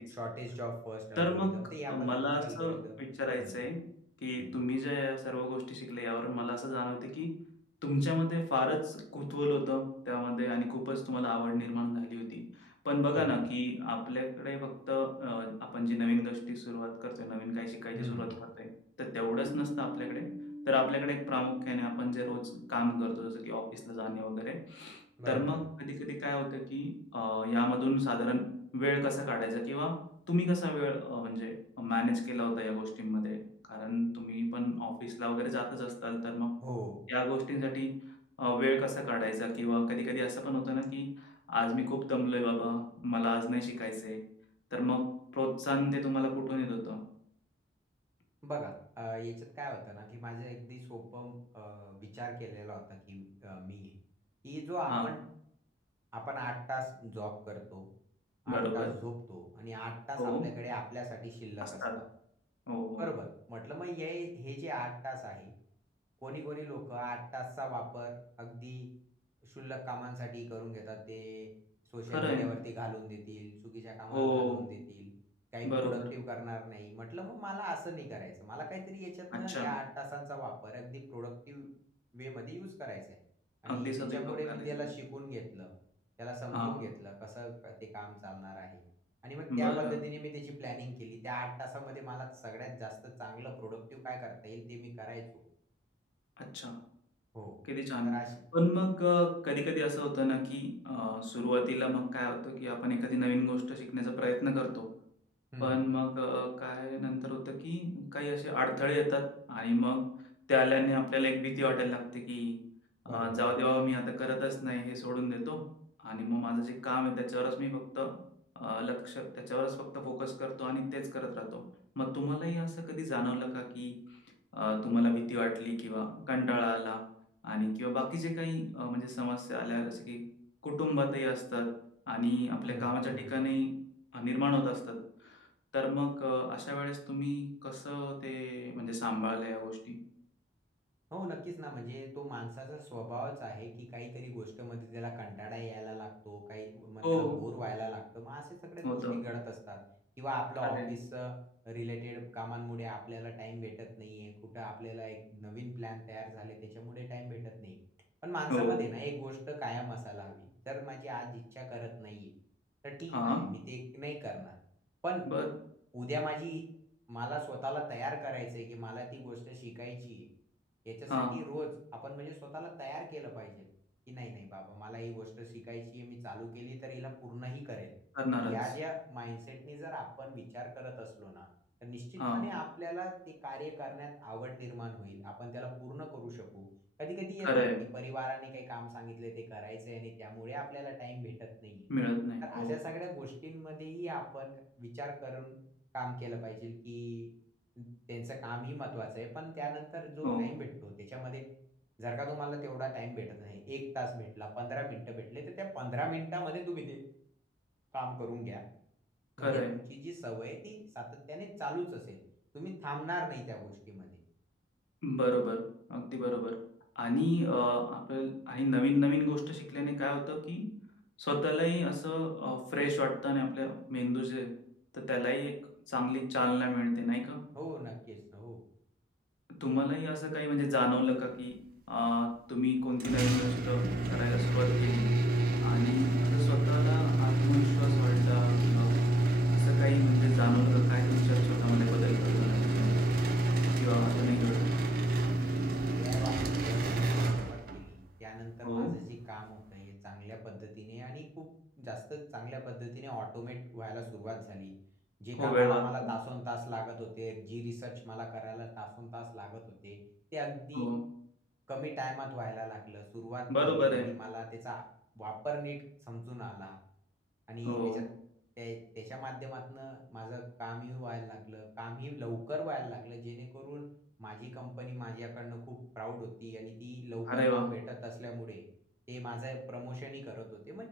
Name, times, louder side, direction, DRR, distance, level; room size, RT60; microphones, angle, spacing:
voice 1, 0.0-3.0 3.4-3.6 4.4-4.6 13.1-13.4 17.9-18.4 25.2-25.6 36.6-37.0 48.4-53.9 54.4-55.2 56.1-57.9 58.5-61.8 63.0-65.5 66.2-68.9 69.4-71.5 71.9-75.1 75.5-81.7 82.1-83.2 83.6-85.7 86.2-88.8 89.2-95.3 97.3-97.6 98.0-98.3 105.5-105.8 113.1-113.4 132.6-133.4 141.1-149.8 150.2-151.4 151.6-157.8 158.2-162.3 162.8-164.6 165.0-165.3 165.9-166.7 167.1-170.3 170.8-173.7 174.1-177.9 178.4-181.5 181.8-186.7 187.0-191.8 192.4-195.6 195.9-197.3 197.8-201.5 202.0-207.0 207.9-208.6 209.4-212.2 212.5-214.1 227.5-228.6 244.0-244.7 245.3-251.5 251.8-254.7 255.2-260.0 260.3-260.9 261.7-264.9 265.1-266.8 267.5-268.1 268.6-273.9 274.2-278.7 279.1-280.9, right 1 dB, 15° right, 1 dB, 0.6 m, -42 dB
voice 2, 1.2-1.6 1.9-2.8 3.2-3.8 4.2-7.3 7.8-12.4 12.8-18.3 18.6-18.7 19.0-20.3 20.7-22.4 22.7-25.0 25.3-28.4 28.7-29.9 30.3-33.4 33.7-36.5 37.1-37.9 38.4-44.2 44.7-45.0 45.3-47.0 54.9-55.1 58.5-58.9 60.2-60.4 61.6-61.9 62.7-63.0 72.1-72.5 74.1-74.7 75.6-76.1 79.5-79.7 83.7-84.2 84.6-84.8 86.5-86.8 89.5-90.0 96.4-96.8 97.7-98.1 98.5-104.9 105.6-109.2 109.5-110.0 110.5-112.6 113.1-115.6 116.0-118.1 118.6-121.6 122.0-123.9 124.5-127.0 127.4-130.2 130.6-131.7 132.1-133.7 134.1-135.0 135.2-135.4 135.7-140.0 147.0-147.4 148.8-149.2 150.7-150.9 158.5-158.8 163.1-163.4 165.3-165.5 171.1-171.4 178.2-178.5 182.2-182.5 187.4-187.8 191.9-192.7 200.2-200.5 209.4-209.7 215.0-215.6 215.9-216.6 217.0-220.6 221.2-224.5 224.9-225.5 225.9-227.4 229.6-231.5 231.9-235.1 235.6-238.9 239.5-243.1 243.8-244.6 248.6-248.9 255.4-256.1 260.7-261.0 263.5-264.1 267.6-268.0 277.3-277.7, left 1 dB, 85° left, 3 dB, 0.8 m, -32 dB
Piano, 19.4-24.8, equal, 30° left, 0.4 m, -46 dB
sound 1, 233.0-247.9, right 1 dB, 50° right, 0.4 m, -28 dB
3.5 x 3.2 x 2.9 m, 0.66 s
head